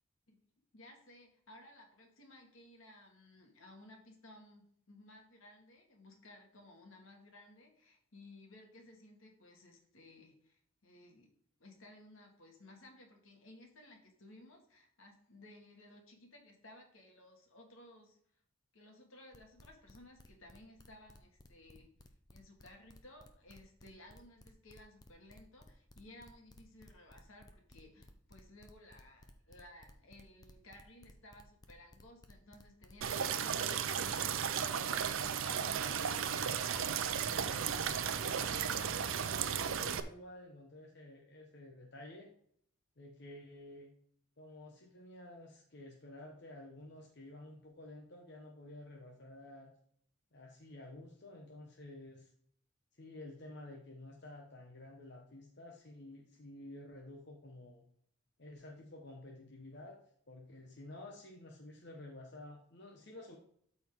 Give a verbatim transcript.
Ya sé, ahora la próxima hay que ir a, mm, a una pista mm, más grande, buscar como una más grande y ver qué se siente, pues, este, eh, estar en una, pues, más amplia, porque en esta en la que estuvimos, as- de lo chiquita que estaba, que los otros, que los otros, las otras personas que también estaban, este, en su carrito, este, algunas veces que iban súper lento y era muy difícil rebasar porque pues luego la, la, el carril estaba súper angosto, entonces tenías Igual encontré ese, ese detalle de que como si tenías que esperarte a algunos que iban un poco lento, ya no podías rebasar así a gusto, entonces sí, el tema de que no estaba tan grande la pista, sí, sí redujo como esa tipo competitividad, porque si no, sí nos hubiese rebasado, no, sí nos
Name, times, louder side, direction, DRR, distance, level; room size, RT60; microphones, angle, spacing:
voice 1, 0.7-11.3 11.6-18.2 18.7-21.9 22.3-37.7, left 1 dB, 80° left, 2 dB, 1.9 m, -58 dB
sound 1, 19.3-38.9, left 1 dB, 20° left, 0.6 m, -59 dB
sound 2, 33.0-40.0, right 7 dB, 75° right, 0.5 m, -35 dB
voice 2, 38.4-42.3 43.0-43.9 44.4-49.7 50.3-52.3 53.0-57.9 58.4-60.0 60.3-63.4, left 1 dB, 55° left, 0 dB, 1.0 m, -51 dB
12.5 x 4.4 x 3.6 m, 0.65 s
head